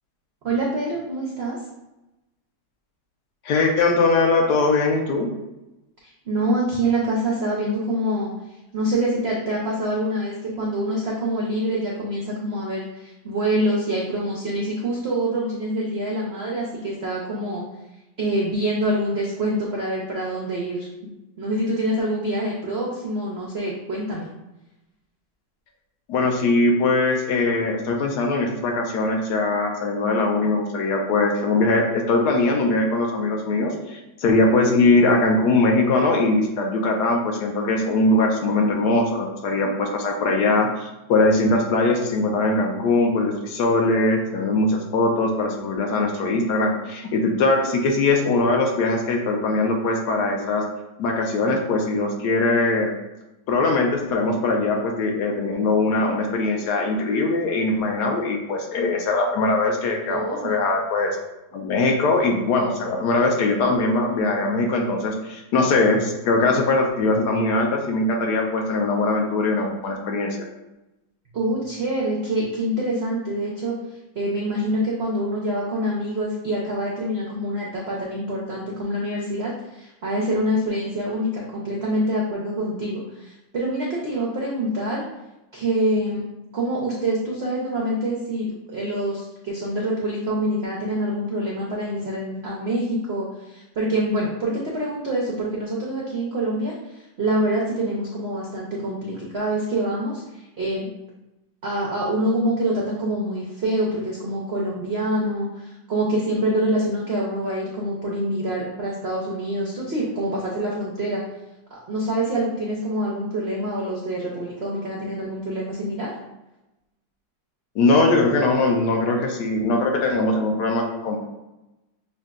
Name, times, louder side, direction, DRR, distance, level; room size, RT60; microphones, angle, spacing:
voice 1, 0.4-1.6 6.0-8.3 8.7-17.6 18.2-20.9 21.4-24.3 60.1-60.5 71.3-73.7 74.1-85.0 85.5-86.2 86.5-100.9 101.6-111.2 111.7-116.1, right 1 dB, 70° right, -4 dB, 0.6 m, -25 dB
voice 2, 3.4-5.3 26.1-50.6 51.0-52.9 53.5-61.2 61.5-70.5 117.7-121.2, left 2 dB, 75° left, 2 dB, 1.1 m, -21 dB
6.4 x 2.2 x 2.4 m, 0.97 s
omnidirectional pair, 2.0 m